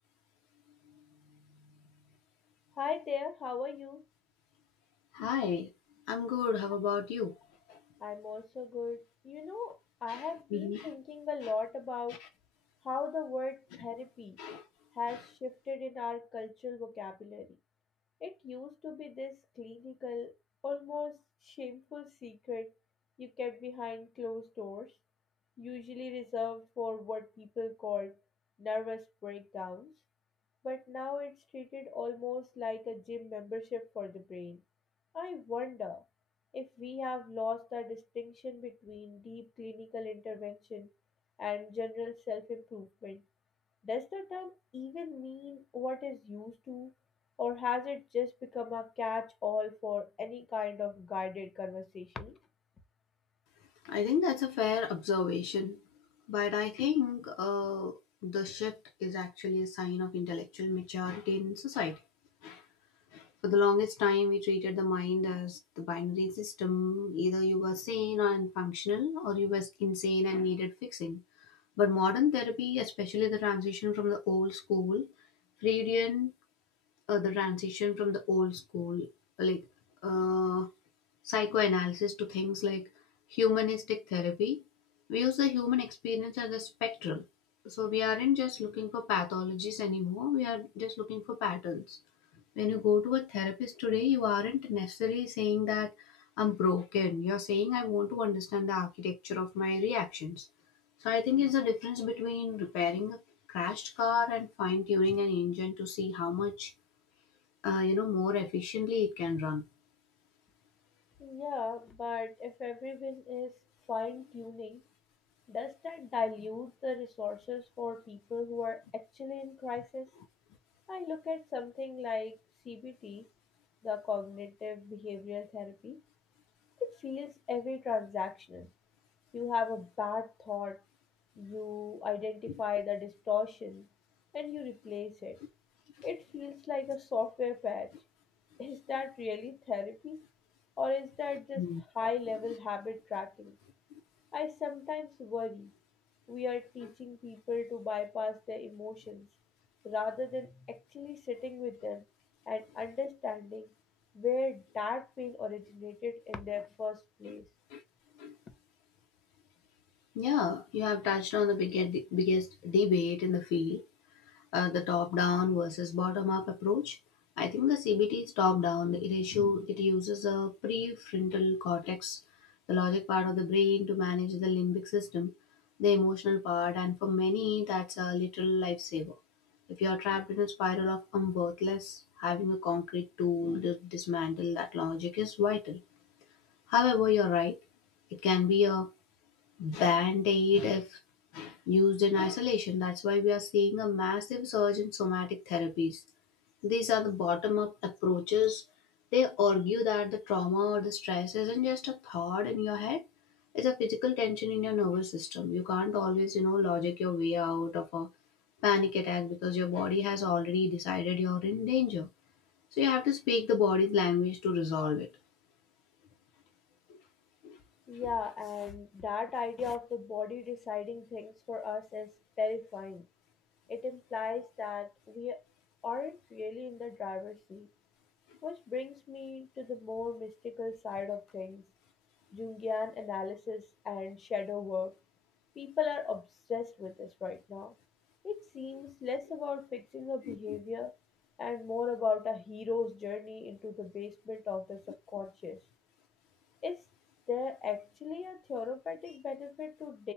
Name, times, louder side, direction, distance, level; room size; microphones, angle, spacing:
voice 1, 2.8-4.0 8.0-12.2 12.8-14.4 15.0-17.5 18.2-20.3 20.6-21.2 21.5-22.7 23.2-24.9 25.6-28.2 28.6-29.9 30.6-34.6 35.1-36.0 36.5-40.9 41.4-43.2 43.8-46.9 47.4-52.4 111.2-113.6 113.9-114.8 115.5-120.1 120.9-122.4 122.6-123.2 123.8-126.0 126.8-128.7 129.3-130.8 131.4-133.9 134.3-135.4 136.0-137.9 138.6-140.2 140.8-141.7 141.9-143.6 144.3-145.7 146.3-149.3 149.8-152.0 152.5-153.7 154.1-157.4 217.9-223.1 223.7-225.4 225.8-227.7 228.4-231.6 232.3-235.0 235.6-237.7 238.2-240.9 241.4-245.6 246.6-246.8 247.3-250.1, left 5 dB, 40° left, 0.5 m, -37 dB
voice 2, 5.1-5.7 6.1-7.3 7.7-7.8 10.1-10.9 14.4-14.6 53.8-55.8 56.3-57.9 58.2-58.8 59.0-62.0 62.4-62.6 63.1-71.2 71.8-75.1 75.6-76.3 77.1-79.1 79.4-79.6 80.0-80.7 81.2-82.9 83.3-84.6 85.1-87.2 87.7-92.0 92.6-95.9 96.4-100.5 101.0-103.2 103.5-106.7 107.6-109.6 141.6-141.8 157.7-157.8 158.2-158.3 160.2-163.8 164.5-167.0 167.4-172.2 172.7-175.3 175.8-179.1 179.8-185.8 186.7-187.6 188.2-188.9 189.6-191.0 191.3-196.0 196.6-198.6 199.1-203.0 203.5-208.1 208.6-212.1 212.7-215.1 217.4-217.6 240.3-240.4, left 6 dB, 90° left, 0.4 m, -30 dB
2.8 x 2.0 x 2.6 m
cardioid pair, 105°, 0 cm